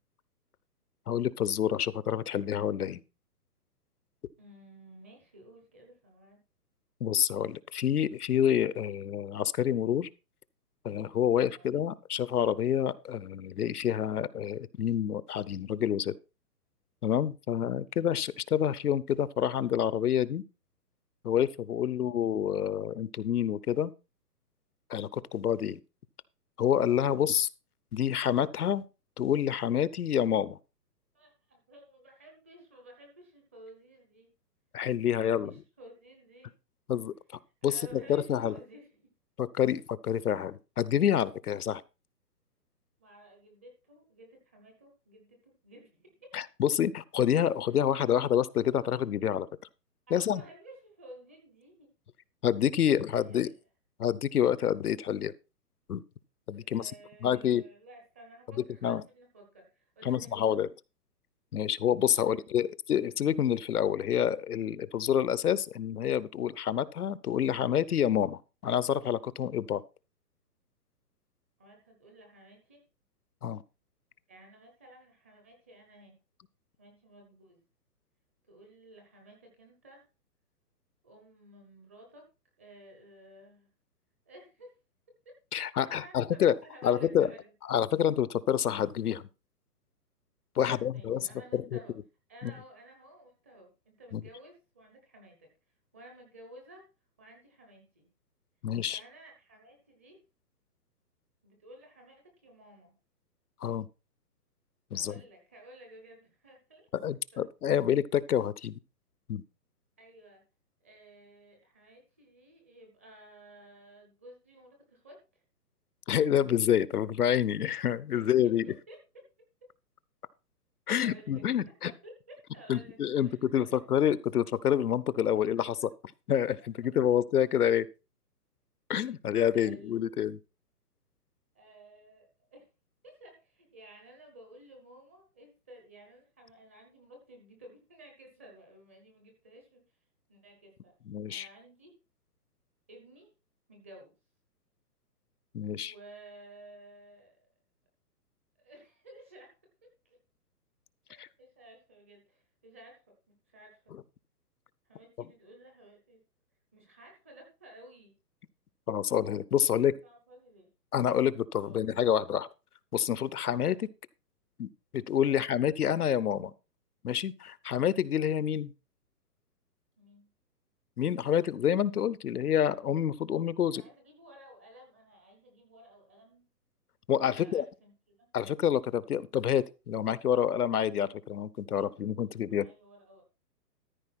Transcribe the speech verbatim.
هقول لك فزورة، اشوف هتعرفي تحليها ولا ايه. مم، ماشي، قول كده سمعت. بص هقول لك في في آه، عسكري مرور. آه، هو واقف كده شاف عربية، آه، لقي فيها آه، اتنين قاعدين راجل وست. تمام، فكده اش- اشتبه فيهم كده، فراح عند العربية دي. فواقف فبقول له آه، انتوا مين وكده، علاقتكم ببعض ايه؟ هو قال لها بص، دي حماتها تقول لحماتي يا ماما. ما بحبش ما بحبش الفوازير دي. ما حليها بحبش يلا. الفوازير دي. بص بص، انا ما فكري بحبش فيها حاجة. الفوازير دي. فكري فكري فيها حاجة هتجيبيها على فكرة، صح. مع جدته، جدة حماته، جدته، جدتي. بصي، خديها خديها واحدة واحدة بس كده هتعرفي تجيبيها على فكرة. يا انا ما سهل. بحبش الفوازير دي. هديكي هدي هديكي وقت قد ايه تحليها؟ هديكي مثلا معاكي. أه لا استنى، هديكي هفكر خمس خمس سيبني افكر. خمس قدامي فرصة. محاولات. ماشي، هو بص هقول لك إيه، س- سيبك من اللي في الاول. هي ال- الفزوره الاساس ان هي بتقول حماتها تقول لحماتي يا ماما. انا عايز اعرف علاقتهم ايه ببعض. عملتها تقول لحماتي. اه. يعني مثلا حماتي انا اهي، حماتي مرات جوزي، تقول لحماتك انت، ام مراتك. أه أه مش ع- على عارفة، فكره على هقول فكره هقول على فكره انت بتفكري صح، هتجيبيها. واحده واحده ماشي. بس انا فكرت انت فيها اهو، كده. انا اهو انا اهو وانت اهو، انت ماشي. متجوز وعندك حماتك، وانا متجوزة وعندي حماتي. ماشي. فانا حماتي دي بتقول لحماتك يا ماما. اه، بالظبط. هقول لك هقول لك بجد. ايه بقالك تكه وهتيجي. ايوه. أه حماتي دي يبقى جوزي ومراتك اخوات. لا ازاي؟ طب اقنعيني. ازاي دي؟ هقول لك انت هقول لك انت كنت بتفكري كنت بتفكري بالمنطق الاول، ايه اللي حصل؟ انت كنت بوظتيها كده ايه؟ هديها تاني، هقول قولي تاني. أه يعني انا بقول لماما است... يعني انا حم... انا عندي مرات في البيت. طب نعكسها بقى بما اني ما جبتهاش. نعكسها. انا ماشي. عندي ابني متجوز و ماشي. مش عارفه. مش عارفه بجد. مش عارفه مش عارفه. حماتي طب بتقول لها مش عارفه، لفه قوي. خلاص اقولها لك، بص اقول لك. صعبه لي ليه؟ انا اقول لك بالطبع قول. بين حاجه واحده واحده. بص، المفروض حماتك بتقول لي اه. حماتي انا يا ماما. ماشي. حماتك دي اللي هي مين؟ مين؟ مين حماتك زي ما انت قلتي، اللي هي ام، المفروض ام انت جوزك. عايز اجيب ورقه وقلم، انا عايزه اجيب ورقه وقلم. على فكره ارسم كده. على فكره لو كتبتيها، طب هاتي لو معاكي ورقه وقلم عادي، على فكره ممكن تعرفي، ممكن تجيبيها. معايا ورقه وقلم.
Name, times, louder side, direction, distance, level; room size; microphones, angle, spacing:
voice 1, 1.1-3.0 7.0-10.1 10.8-16.1 17.0-20.4 21.2-23.9 24.9-25.8 26.6-27.5 27.9-28.8 29.2-30.6 34.7-35.5 36.9-37.1 37.6-38.5 39.4-41.8 46.3-49.5 50.1-50.4 52.4-53.5 54.0-55.3 55.9-56.0 56.5-56.9 57.2-57.6 58.8-59.0 60.0-60.7 61.5-69.8 73.4-73.6 85.5-86.5 86.8-87.3 87.7-89.2 90.6-91.3 91.5-91.8 92.4-92.5 94.1-94.2 98.6-99.0 103.6-103.9 104.9-105.1 106.9-108.8 109.3-109.4 116.1-118.7 120.9-121.9 122.7-125.8 126.3-127.9 128.9-130.4 141.1-141.5 145.5-145.9 158.9-159.9 160.9-162.5 162.9-163.9 164.6-166.5 167.0-168.7 171.0-173.8 177.1-177.6 178.3-182.7, left 9 dB, 65° left, 0.8 m, -28 dB
voice 2, 4.4-6.4 11.5-11.7 17.7-18.1 21.8-22.0 31.1-34.3 35.0-36.5 37.7-39.1 43.0-46.4 50.1-51.9 53.0-53.7 56.6-60.6 62.1-62.7 71.6-72.8 74.3-76.2 76.8-77.6 78.5-80.1 81.0-82.3 82.6-83.7 84.3-84.8 85.1-85.4 85.7-87.5 90.6-91.9 92.3-95.5 95.9-96.9 97.2-98.1 98.9-100.2 101.4-102.9 104.9-106.9 107.3-107.5 110.0-110.4 110.8-115.4 118.1-119.3 121.0-123.8 125.6-125.7 129.5-130.0 131.5-132.7 133.0-139.8 140.3-140.9 141.3-141.9 142.9-143.3 143.7-144.1 145.8-147.4 148.6-150.2 151.1-153.9 154.8-156.2 156.7-158.1 159.7-160.7 161.6-161.8 165.2-165.4 170.0-170.3 173.7-176.4 177.2-178.3 182.4-183.2, right 1 dB, 10° right, 0.7 m, -54 dB
13.5 x 4.9 x 5.9 m
hypercardioid pair, 165°, 49 cm